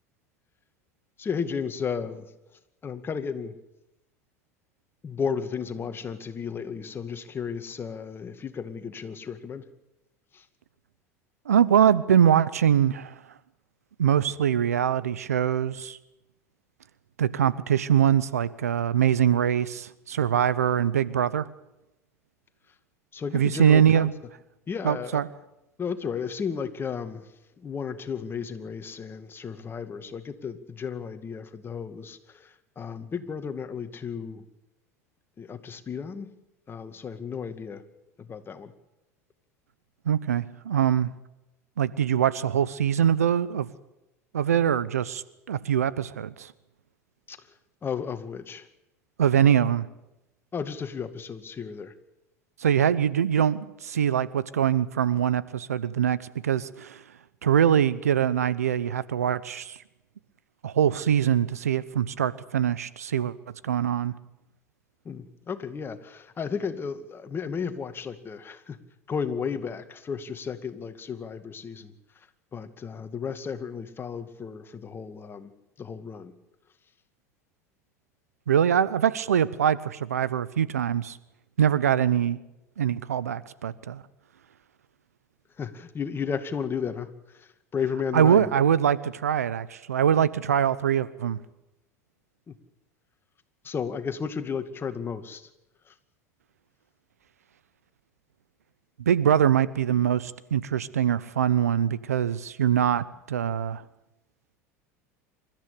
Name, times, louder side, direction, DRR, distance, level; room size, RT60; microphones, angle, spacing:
voice 1, 1.2-3.5 5.0-9.7 10.3-10.5 23.1-24.1 24.7-25.2 25.8-27.3 27.6-34.4 35.4-36.3 36.7-37.8 38.2-38.7 47.3-47.5 47.8-48.7 50.5-51.9 65.0-68.8 69.1-75.5 75.8-76.3 85.6-88.5 92.5-92.6 93.6-95.5 95.9-96.0, left 6 dB, 30° left, 9 dB, 2.2 m, -34 dB
voice 2, 11.5-13.1 14.0-16.0 17.2-21.5 23.3-24.1 24.8-25.3 40.1-41.1 41.8-43.7 44.3-46.5 49.2-49.9 52.6-57.0 57.4-59.8 60.6-63.3 63.6-64.1 78.5-81.2 81.6-82.4 82.8-84.0 88.1-91.4 99.0-103.8, right 9 dB, 90° right, 18 dB, 0.9 m, -23 dB
27.5 x 14.0 x 8.6 m, 0.92 s
hypercardioid pair, 85°, 8 cm